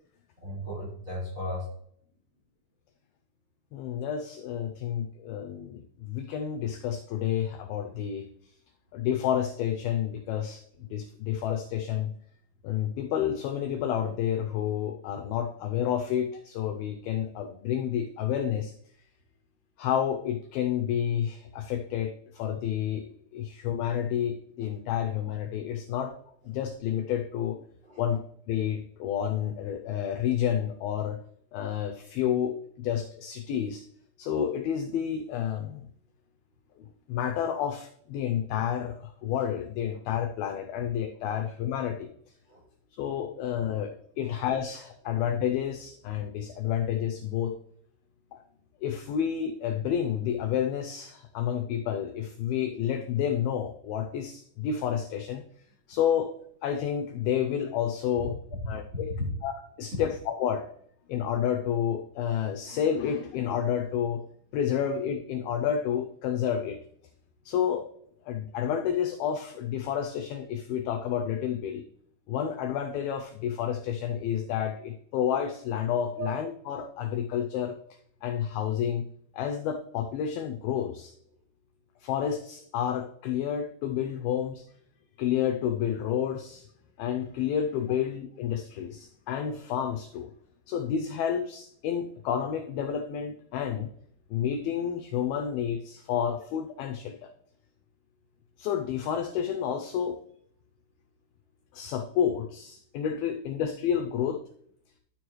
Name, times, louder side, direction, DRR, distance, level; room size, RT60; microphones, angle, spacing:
voice 1, 0.4-1.7 23.7-23.8 24.6-24.7 26.0-26.1 27.9-28.0 41.3-41.4 42.5-42.6 44.2-44.4 76.2-76.3, equal, 20° right, -4 dB, 3.4 m, -37 dB
voice 2, 3.7-8.3 8.9-12.1 12.6-18.7 19.8-26.1 26.5-27.6 28.0-28.2 28.5-31.2 31.5-33.8 34.2-35.8 37.1-42.1 43.0-47.5 48.3-48.4 48.8-55.4 55.9-56.3 56.6-58.3 58.7-59.1 59.4-59.5 59.8-60.6 61.1-64.2 64.5-66.8 67.5-67.9 68.3-71.8 72.3-77.8 78.2-79.1 79.3-81.1 82.0-84.6 85.2-86.7 87.0-90.3 90.7-93.9 94.3-97.3 98.6-100.2 101.7-104.4, left 9 dB, 80° left, 4 dB, 2.2 m, -30 dB
11.5 x 7.0 x 3.1 m, 0.64 s
omnidirectional pair, 5.0 m